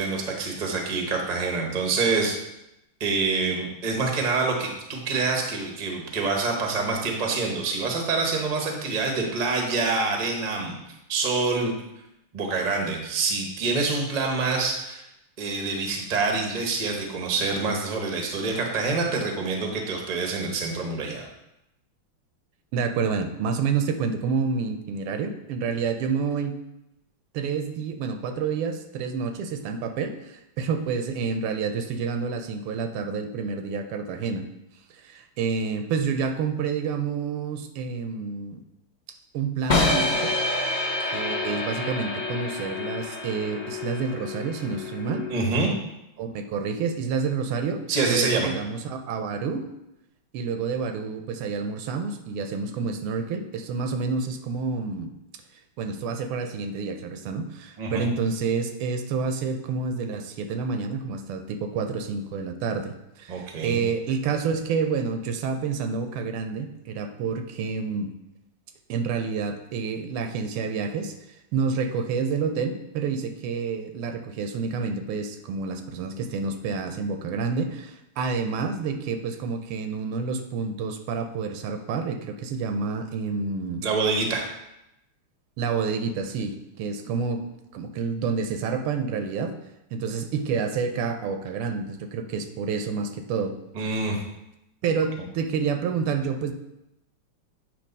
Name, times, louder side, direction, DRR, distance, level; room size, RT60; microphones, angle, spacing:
voice 1, 0.0-2.4 3.0-10.7 11.1-11.7 12.3-15.0 15.4-21.3 45.3-45.7 47.9-48.5 57.8-58.1 63.3-63.8 83.8-84.4 93.7-94.2, right 3 dB, 35° right, 1 dB, 0.6 m, -26 dB
voice 2, 22.7-26.6 27.3-34.5 34.9-38.6 39.3-40.3 41.0-45.3 46.2-49.7 50.3-55.1 55.8-68.2 68.9-71.1 71.5-83.9 85.6-89.5 89.9-93.6 93.9-94.0 94.8-96.5, right 5 dB, 80° right, 7 dB, 1.5 m, -29 dB
sound 1, 39.7-45.7, left 2 dB, 35° left, 0.6 m, -28 dB
8.5 x 3.0 x 5.3 m, 0.87 s
omnidirectional pair, 2.4 m